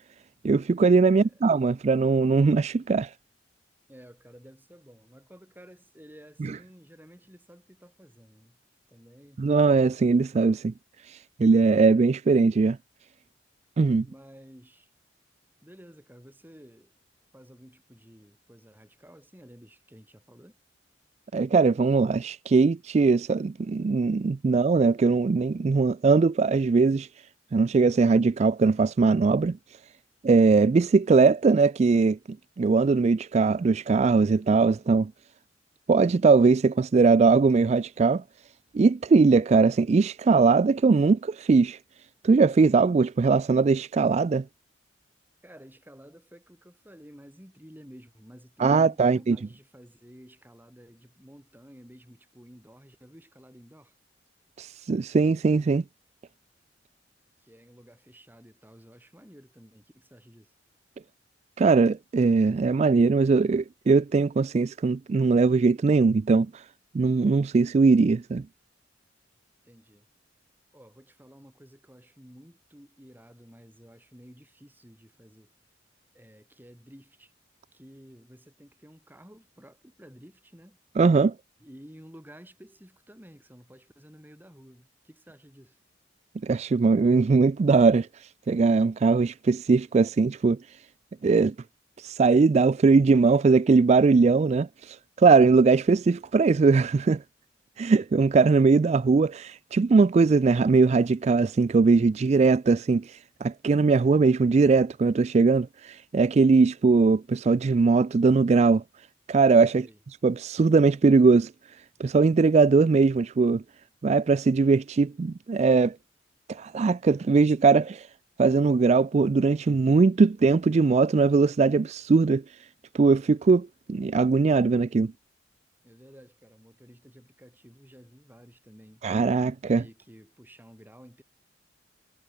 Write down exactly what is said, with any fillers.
Eu fico ali na minha calma pra não, não machucar. É, o cara deve ser bom. Mas quando o cara ele é assim, geralmente ele sabe o que ele tá fazendo, né? Também. Não, é assim, ele sabe, sim. Ele é, é bem experiente já. Uhum. Mas. Beleza, cara. Você faz algum tipo de coisa radical assim, além dos que a gente já falou? Aí, cara, vamos lá. Skate, só- hum, não, né? Porque eu não, nem, não ando às vezes. Eu não chego a ser radical porque eu não faço manobra. É, bicicleta, né? Que eu ando no meio de ca- dos carros e tal, então pode talvez ser considerado algo meio radical. E trilha, cara, assim, escalada que eu nunca fiz. Tu já fez algo, tipo, relacionado à escalada? Cara, escalada foi aquilo que eu falei, mas em trilha mesmo. Mas eu Ah, tenho, tenho tá, entendi. vontade de fazer escalada de montanha mesmo, tipo indoor. Já viu escalada indoor? S- Sim, sim, sim. Que é em lugar fechado e tal. Eu acho maneiro também. O que, que você acha disso? Cara, é, é maneiro, mas eu, eu tenho consciência que eu não, não levo jeito nenhum, então não, não sei se eu iria, sabe? Entendi. Ó, vou te falar uma coisa que eu acho muito irado, mas eu acho meio difícil de fazer. É, que é drift. Que você tem que ter um carro próprio para drift, né? Aham. E em um lugar específico também, que você não pode fazer no meio da rua. O que, que você acha disso? Acho mu- muito da hora pegar um carro específico assim, tipo, é, sair, dar o freio de mão, fazer aquele barulhão, né? Claro, em lugar específico pra isso. Um cara no meio da rua. Tipo uma coisa, né, ra- meio radical assim que eu vejo direto, assim, aqui na minha rua mesmo, direto, quando eu tô chegando. É aquele, tipo, pessoal de moto dando grau. Cara, eu acho, aquilo, Sei. tipo, absurdamente perigoso. Pessoal entregador mesmo, tipo, vai pra se divertir. É, caraca, eu vejo o cara fazendo grau por, durante muito tempo de moto numa velocidade absurda. Tipo, eu fico agoniado vendo aquilo. É verdade, cara. Motorista de aplicativo já vi vários também. Caraca. Meio que puxar um grau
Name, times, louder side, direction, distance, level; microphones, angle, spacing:
voice 1, 0.4-3.1 6.4-6.6 9.4-10.7 11.0-12.8 13.8-14.1 21.3-27.1 27.5-29.6 30.2-35.1 35.9-38.2 38.7-41.8 42.2-44.4 48.6-49.4 54.6-55.8 61.6-66.7 66.9-68.5 81.0-81.3 86.4-90.8 91.2-91.5 92.0-97.2 97.8-108.8 109.3-109.9 110.2-111.5 112.0-113.6 114.0-116.0 116.5-118.1 118.4-122.6 122.9-125.1 129.0-129.8, right 4 dB, 35° right, 0.3 m, -21 dB
voice 2, 1.1-1.4 3.9-8.6 8.9-9.5 14.0-14.9 15.6-16.9 17.3-20.6 24.5-24.6 45.4-53.9 57.4-60.5 69.6-70.1 70.7-75.5 76.1-77.3 77.7-80.8 81.6-85.8 109.7-110.0 125.8-129.0 129.7-131.2, equal, 10° right, 5.2 m, -52 dB
head